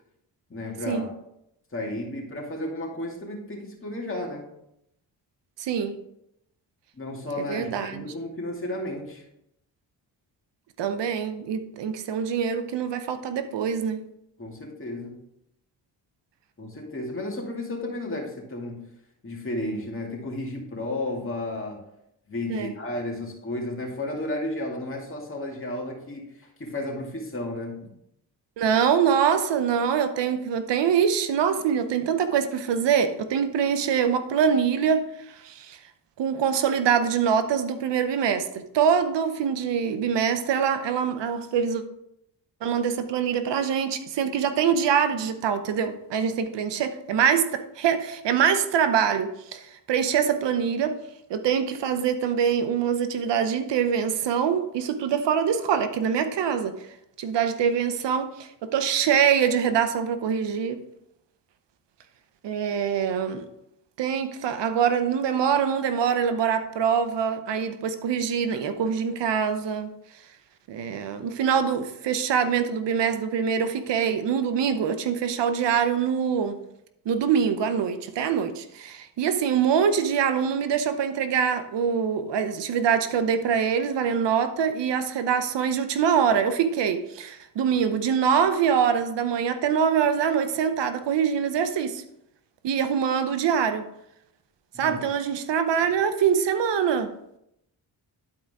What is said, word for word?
né? Sim, Para sair e para fazer alguma coisa também tem que se planejar, né? sim, Não só é na agenda, verdade. como financeiramente. Também. E tem que ser um dinheiro que não vai faltar depois, né? Com certeza, com certeza. Mas a sua profissão também não deve ser tão diferente, né? Tem que corrigir prova, ver É. diário, essas coisas, né? Fora do horário de aula, não é só a sala de aula que, que faz a profissão, né? Não, nossa, não, eu tenho, eu tenho, ixi, nossa, menina, eu tenho tanta coisa para fazer. Eu tenho que preencher uma planilha com um consolidado de notas do primeiro bimestre. Todo fim de bimestre, ela, ela, a supervisora manda essa planilha pra gente, sendo que já tem o diário digital, entendeu? Aí a gente tem que preencher. É mais, tra- é mais trabalho preencher essa planilha. Eu tenho que fazer também umas atividades de intervenção. Isso tudo é fora da escola, é aqui na minha casa. Atividade de intervenção. Eu tô cheia de redação para corrigir. Tem que fa- agora não demora, não demora elaborar a prova, aí depois corrigir, né? Eu corrigi em casa. No final do fechamento do bimestre do primeiro, eu fiquei. Num domingo, eu tinha que fechar o diário no, no domingo, à noite, até à noite. E assim, um monte de aluno me deixou para entregar o, a atividade que eu dei para eles, valendo nota, e as redações de última hora. Eu fiquei domingo de nove horas da manhã até nove horas da noite sentada corrigindo exercício e arrumando o diário, sabe? Então a gente trabalha fim de semana.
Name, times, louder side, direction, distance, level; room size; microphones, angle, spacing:
voice 1, 0.5-1.1 1.7-4.5 6.9-9.2 14.4-15.2 16.6-18.9 19.2-21.8 22.3-27.9 94.7-95.0, left 1 dB, 30° left, 2.5 m, -33 dB
voice 2, 5.6-6.0 7.5-8.0 10.8-14.1 22.5-22.7 28.6-35.8 36.2-41.8 42.6-51.0 51.3-56.9 57.2-60.8 62.4-63.5 64.0-69.9 70.7-76.6 77.1-92.0 92.6-93.9 94.8-97.1, right 7 dB, 80° right, 0.8 m, -24 dB
11.5 x 4.7 x 3.7 m
cardioid pair, 85°, 42 cm